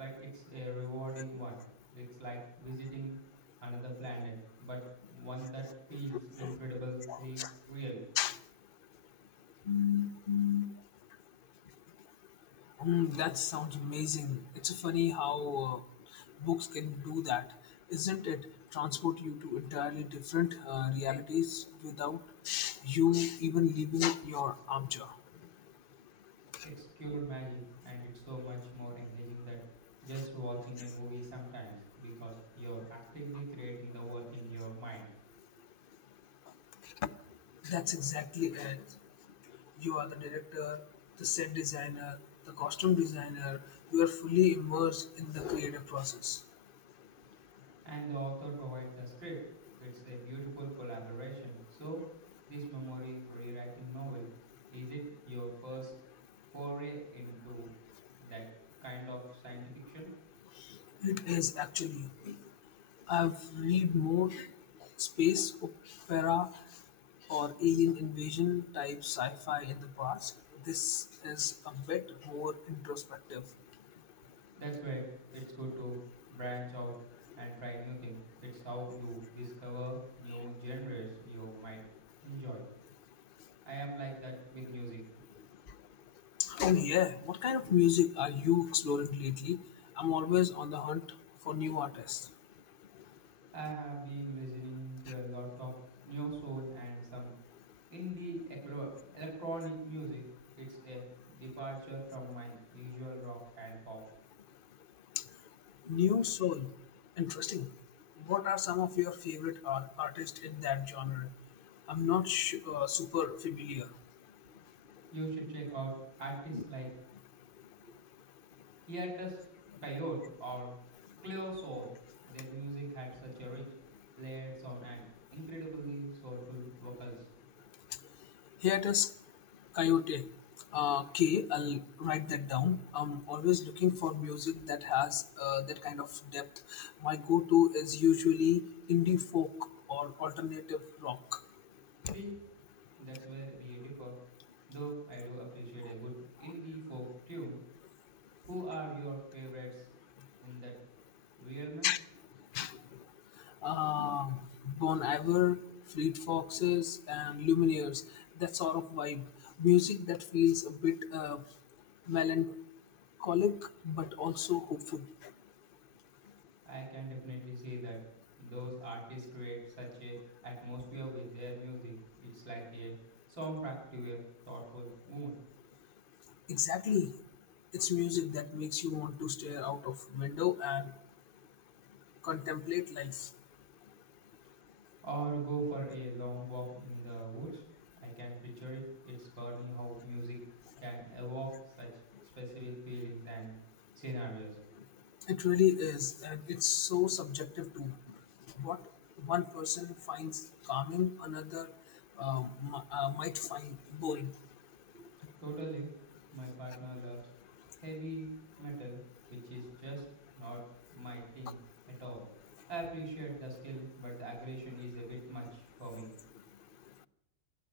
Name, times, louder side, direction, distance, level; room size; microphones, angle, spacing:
voice 1, 0.0-1.6 1.9-3.2 3.6-4.3 4.6-4.8 5.1-8.0 26.6-29.6 30.0-35.3 47.8-49.4 49.8-52.0 52.5-54.3 54.7-55.0 55.3-55.9 56.5-57.7 58.2-58.4 58.8-60.1 74.6-75.0 75.3-76.0 76.3-76.9 77.4-81.8 82.2-82.6 83.7-85.0 93.5-95.7 96.1-97.3 97.9-100.2 100.5-104.0 115.1-115.9 116.2-116.9 118.9-119.4 119.8-120.7 121.2-121.9 122.2-123.7 124.2-127.3 142.1-142.3 143.0-144.1 144.7-147.6 148.4-149.9 150.4-150.7 151.4-151.9 166.6-168.0 168.4-170.2 170.4-171.9 172.2-172.9 173.3-175.3 185.0-187.7 188.0-190.4 190.8-191.9 192.2-193.5 194.0-194.7 204.9-205.0 205.4-205.9 206.3-207.2 207.8-208.3 208.6-209.0 209.3-210.1 210.3-210.6 210.9-211.6 211.9-212.2 212.7-216.1, right 1 dB, 80° right, 7.7 m, -42 dB
voice 2, 7.1-7.5 8.2-8.4 9.7-10.7 12.8-15.8 16.4-17.4 17.9-18.4 18.7-22.2 22.5-25.1 37.0-37.1 37.6-38.8 39.8-40.8 41.2-42.2 42.6-43.6 43.9-46.4 61.0-62.4 63.1-64.5 65.0-65.7 66.1-66.5 67.3-70.3 70.7-73.0 73.3-73.4 86.4-89.6 90.0-91.0 91.5-92.2 105.9-106.7 107.2-107.7 108.3-111.3 111.9-113.9 116.5-116.6 128.6-129.1 129.8-130.3 130.7-136.1 136.3-136.5 136.7-138.6 138.9-139.5 139.9-141.4 142.0-142.2 151.8-152.0 152.5-152.7 153.6-155.6 155.9-158.0 158.4-159.3 159.6-161.4 162.1-162.5 163.2-163.6 163.8-165.0 176.5-177.1 177.7-180.9 182.2-183.1 195.3-197.9 198.6-198.8 199.2-200.4 200.7-201.7 202.2-204.3, left 10 dB, 45° left, 0.7 m, -32 dB
27.5 x 11.5 x 9.1 m
omnidirectional pair, 2.0 m